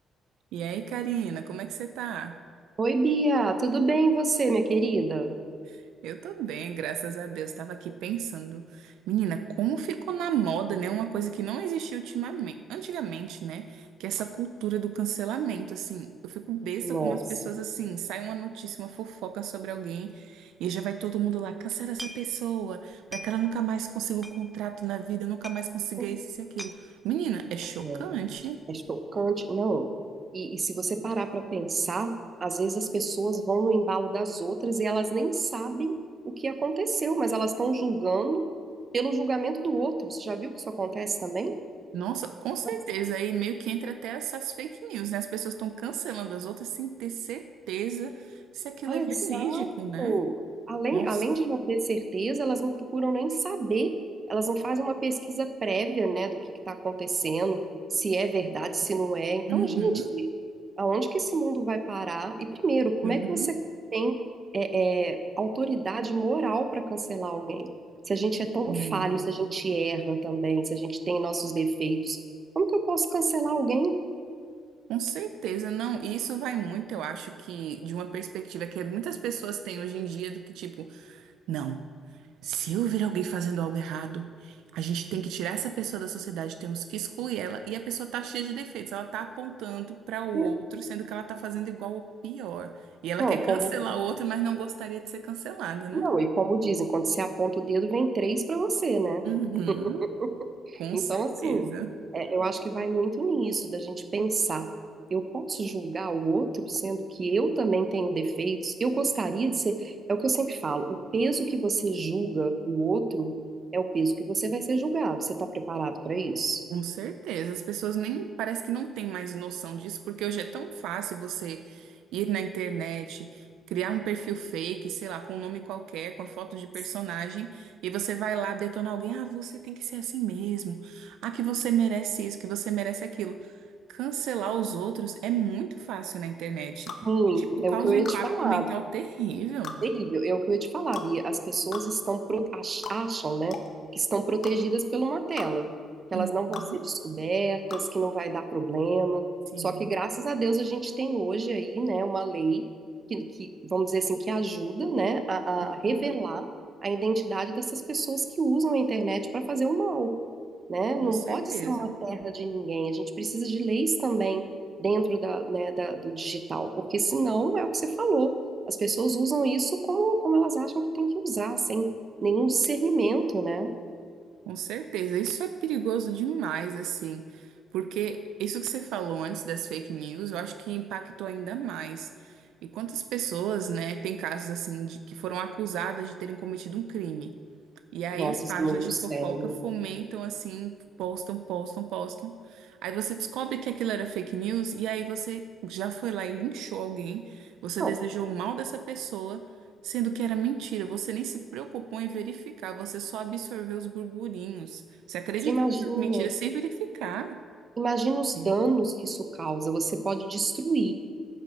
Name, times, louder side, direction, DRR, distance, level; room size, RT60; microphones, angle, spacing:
voice 1, 0.5-2.4 5.7-28.6 41.9-50.2 50.9-51.2 59.5-60.1 63.0-63.5 68.7-69.5 74.9-81.8 82.4-96.1 99.2-100.1 100.8-101.9 116.7-137.1 137.4-139.8 146.1-146.8 149.5-150.0 155.9-156.2 161.0-162.0 174.5-187.3 187.9-199.5 199.8-204.8 205.1-207.4 208.4-208.5, right 9 dB, 90° right, 9 dB, 0.4 m, -33 dB
voice 2, 2.8-5.3 16.8-17.2 26.0-26.2 27.8-28.0 28.7-29.9 30.3-32.1 32.4-35.9 36.2-38.4 38.9-41.6 48.9-49.7 50.0-50.3 50.7-53.9 54.3-56.4 56.7-57.6 57.9-60.3 60.8-63.5 63.9-64.2 64.5-67.7 68.1-72.2 72.5-74.0 90.3-90.5 93.2-93.7 95.9-99.2 99.7-99.8 100.2-101.7 102.1-104.7 105.1-113.3 113.7-116.6 137.0-138.7 139.8-143.6 143.9-145.7 146.1-149.3 149.6-152.7 153.1-156.5 156.8-160.1 160.7-164.5 164.8-168.3 168.7-171.9 172.2-173.7 188.1-189.5 197.8-197.9 205.5-206.3 207.8-210.9, right 3 dB, 40° right, 8 dB, 0.9 m, -28 dB
sound 1, 21.9-22.6 22.9-23.6 23.9-24.0 24.2-24.8 25.1-25.2 25.4-25.7 26.1-26.2 26.4-26.8 27.6-27.9 28.2-28.6 28.9-29.0, left 1 dB, 5° left, 0.7 m, -42 dB
tongue click, 136.9-137.1 138.1-138.2 139.6-139.8 140.9-141.1 141.7-141.9 142.8-143.0 143.5-143.7 144.4-144.6 145.4-145.5 146.5-146.7 147.7-147.9, left 6 dB, 60° left, 0.9 m, -37 dB
9.1 x 7.7 x 6.3 m, 2.1 s
cardioid pair, 90°, 0 cm